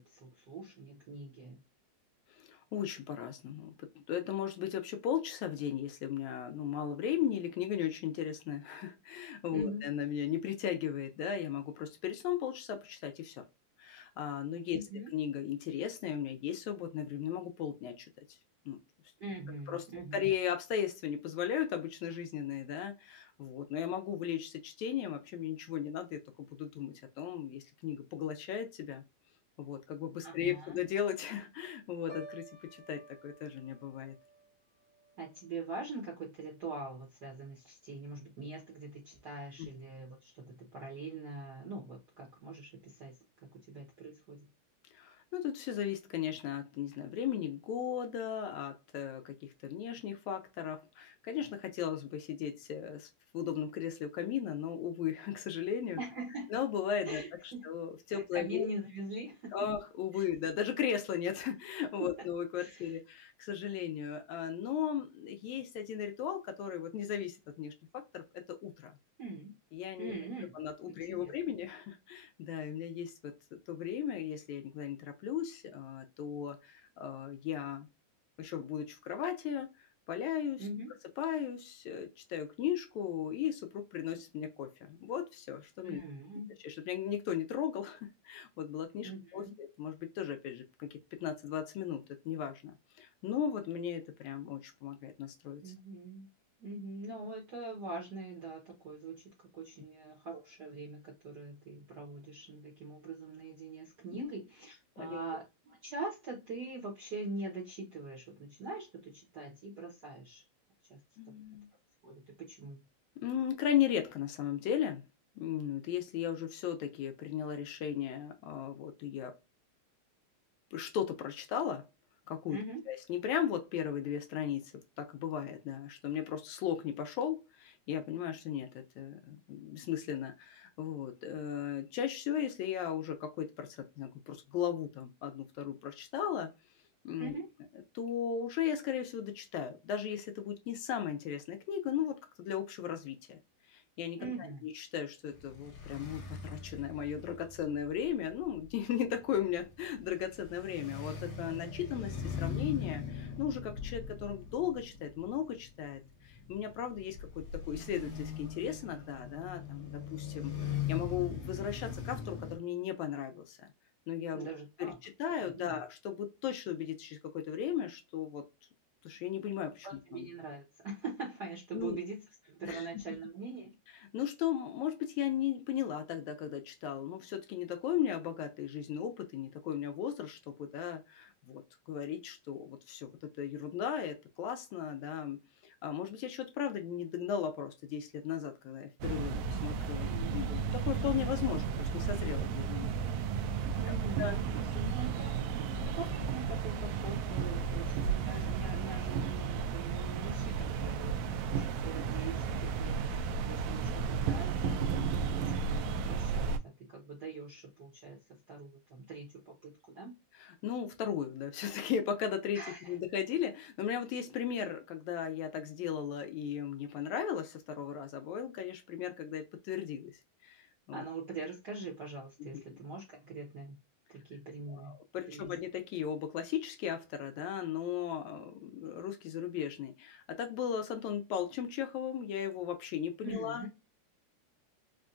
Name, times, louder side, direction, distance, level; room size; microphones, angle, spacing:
voice 1, 0.0-1.6 9.5-9.9 14.7-15.1 19.2-20.2 30.2-30.8 35.2-43.2 43.5-44.4 56.0-56.5 57.0-57.7 58.1-59.6 60.1-60.2 62.0-62.1 62.6-63.0 69.2-69.6 70.0-70.6 70.9-71.3 80.6-80.9 85.8-86.5 89.0-89.6 95.6-96.3 96.6-110.4 110.9-111.0 112.0-112.8 122.5-122.8 137.2-137.5 144.2-144.7 164.3-165.0 165.4-165.8 169.8-173.8 189.9-190.5 190.9-191.5 193.8-210.2 212.5-213.0 220.9-223.7 224.1-224.9 225.3-225.5 233.2-233.7, right 3 dB, 60° right, 1.1 m, -43 dB
voice 2, 2.3-3.7 4.1-13.4 13.8-14.8 15.1-18.1 18.7-18.8 19.7-19.8 20.1-26.2 26.5-29.0 29.6-34.2 39.6-39.7 44.9-53.1 53.3-56.0 56.5-57.2 57.6-58.7 59.5-68.9 69.7-70.1 70.6-77.9 78.4-79.7 80.1-80.7 81.2-86.0 86.6-95.6 104.1-104.3 105.0-105.2 111.2-111.7 113.2-115.0 115.4-119.4 120.7-121.9 122.3-122.6 122.9-136.5 137.1-137.4 138.0-143.4 143.7-156.0 156.3-163.7 164.1-164.5 164.8-168.4 169.0-169.9 170.1-170.3 171.7-172.0 172.6-172.9 174.1-181.6 181.9-185.4 185.8-190.1 190.3-192.9 194.2-194.4 210.4-212.6 212.9-220.1 220.4-221.1 222.5-222.8 224.7-233.7, left 9 dB, 85° left, 2.1 m, -36 dB
Piano, 32.1-36.0 36.4-36.8, right 2 dB, 40° left, 1.2 m, -54 dB
sound 1, 145.3-162.6, left 7 dB, 60° left, 1.9 m, -41 dB
sound 2, 189.0-206.6, right 6 dB, 80° right, 1.8 m, -33 dB
5.2 x 2.3 x 2.5 m
omnidirectional pair, 3.3 m